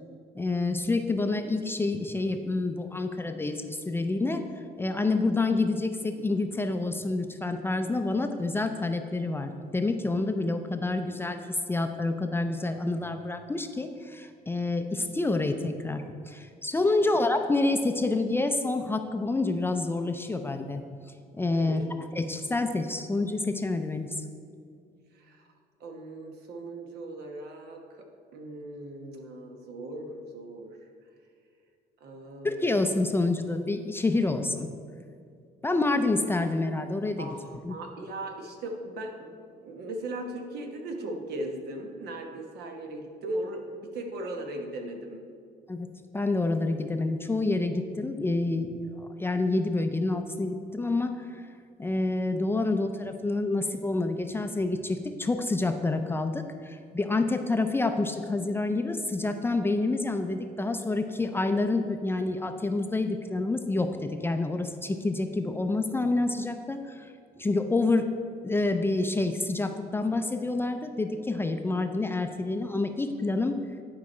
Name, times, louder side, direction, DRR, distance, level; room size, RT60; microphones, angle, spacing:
voice 1, 0.4-4.4 4.8-20.8 21.4-21.8 22.1-24.2 32.4-34.7 35.6-37.3 37.7-37.8 45.7-51.4 51.8-67.1 67.4-68.1 68.4-73.6, left 2 dB, 15° left, 6 dB, 0.4 m, -28 dB
voice 2, 21.5-21.9 25.1-25.5 25.8-28.0 28.3-30.8 32.0-32.8 37.2-45.2, right 1 dB, 70° right, 3 dB, 1.2 m, -38 dB
10.5 x 4.8 x 4.3 m, 2.3 s
cardioid pair, 110°, 17 cm